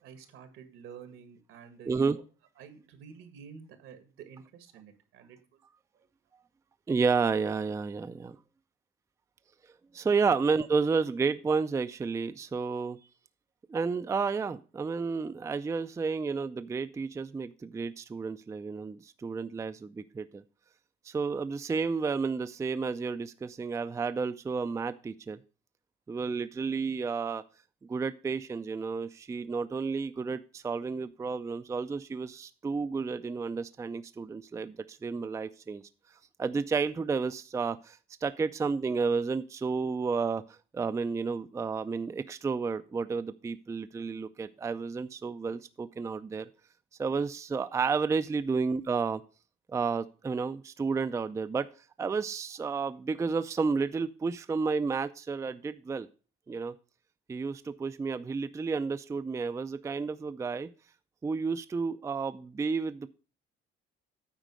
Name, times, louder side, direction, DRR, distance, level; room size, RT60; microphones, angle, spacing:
voice 1, 0.0-2.1 2.6-5.4, right 7 dB, 80° right, 8 dB, 1.7 m, -50 dB
voice 2, 1.9-2.2 6.9-8.4 9.9-13.0 13.7-20.4 21.1-25.4 26.1-27.4 27.9-35.8 36.4-40.4 40.7-46.5 47.0-49.2 49.7-51.7 52.0-56.1 56.5-56.8 57.3-60.7 61.2-63.1, right 4 dB, 15° right, 11 dB, 0.4 m, -31 dB
9.0 x 4.5 x 6.2 m, 0.37 s
cardioid pair, 120°, 21 cm